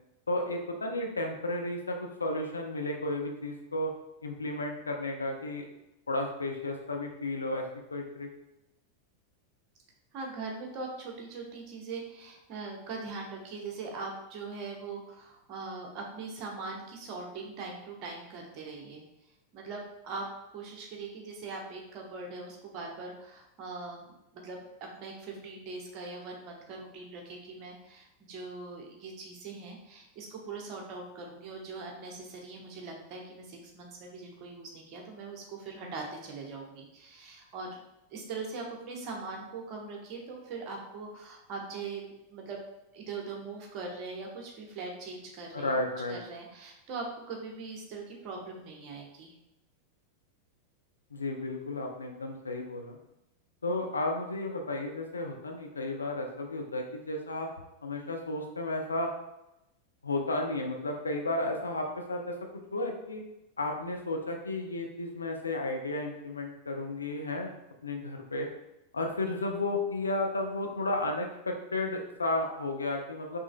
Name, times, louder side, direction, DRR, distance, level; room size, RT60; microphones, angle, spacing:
voice 1, 0.3-3.9 4.2-5.7 6.1-7.7 7.9-8.3 45.5-46.2 51.1-53.0 53.6-57.5 57.8-59.1 60.0-62.4 62.7-63.2 63.6-67.5 67.8-68.5 68.9-73.4, left 2 dB, 75° left, 2 dB, 0.6 m, -33 dB
voice 2, 10.1-19.0 19.5-20.3 20.5-37.8 38.1-42.6 42.9-45.8 46.1-49.4, right 4 dB, 40° right, 0 dB, 1.0 m, -41 dB
5.1 x 3.2 x 2.2 m, 0.92 s
figure-of-eight pair, 90°, 0 cm